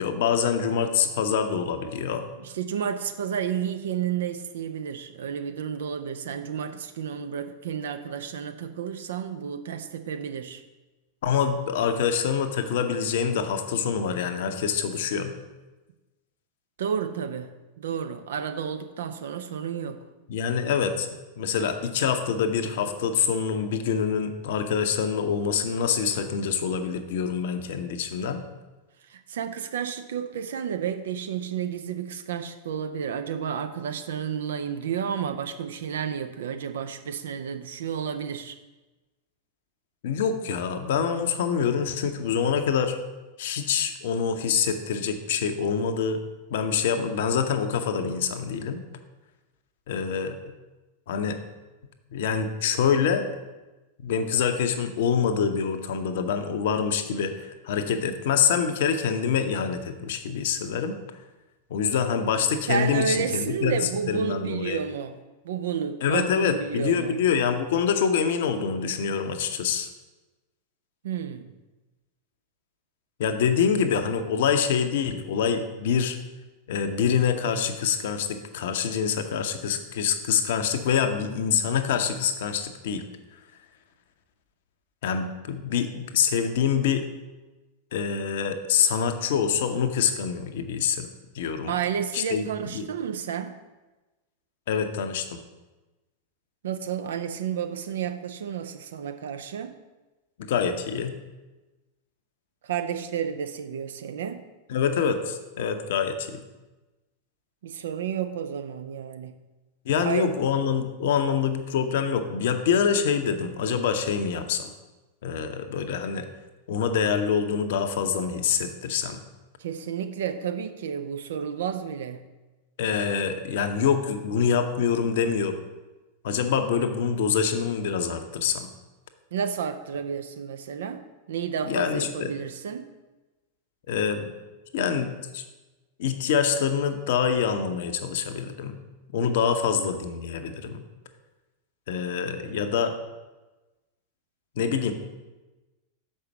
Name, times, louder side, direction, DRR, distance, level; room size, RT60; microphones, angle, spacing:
voice 1, 0.0-2.2 11.2-15.3 20.3-21.1 21.4-28.4 40.0-43.0 43.4-46.2 46.5-48.8 49.9-50.4 51.1-51.4 52.1-53.3 54.0-60.9 61.7-64.8 66.0-69.9 73.2-76.2 76.7-83.0 85.0-87.1 87.9-91.1 91.3-91.7 92.1-92.9 94.7-95.4 100.4-101.1 104.7-106.4 109.8-114.7 115.2-116.3 116.7-119.2 122.8-125.5 126.2-128.7 131.6-132.3 133.9-134.3 134.7-135.4 136.0-138.8 139.1-140.8 141.9-143.0 144.6-144.9, left 7 dB, 55° left, 7 dB, 0.8 m, -25 dB
voice 2, 2.4-10.6 16.8-17.5 17.8-20.0 29.1-38.6 62.7-65.2 65.4-67.2 71.0-71.5 91.7-93.6 96.6-99.8 102.6-104.4 107.6-109.4 110.0-110.3 119.6-122.2 129.3-131.0 131.3-132.9, right 8 dB, 60° right, 9 dB, 0.6 m, -31 dB
6.6 x 5.5 x 7.1 m, 1.1 s
figure-of-eight pair, 90°, 0 cm